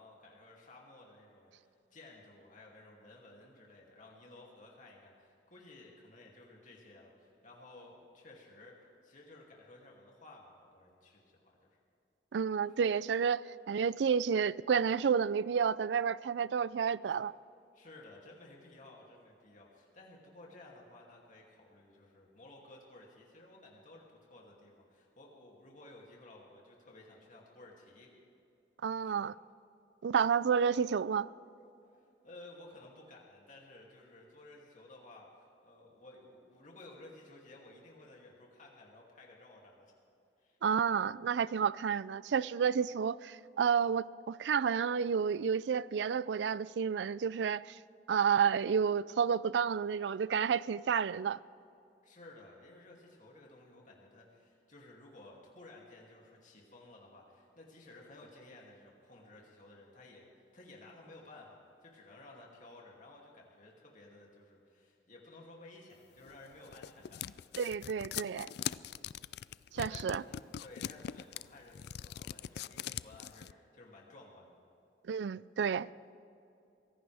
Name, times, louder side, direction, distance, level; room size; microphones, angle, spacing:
voice 1, 0.0-8.8 9.0-11.8 17.1-17.2 17.7-28.1 29.0-29.1 32.2-39.9 40.4-40.6 52.0-60.3 60.5-67.3 69.7-74.6, left 2 dB, 45° left, 2.6 m, -55 dB
voice 2, 12.3-17.3 28.8-29.3 30.0-31.3 40.6-47.8 48.1-51.4 67.6-68.5 69.8-70.2 75.1-75.9, right 7 dB, 75° right, 0.4 m, -30 dB
sound 1, 66.3-73.5, left 9 dB, 65° left, 0.3 m, -41 dB
24.0 x 17.0 x 3.5 m
head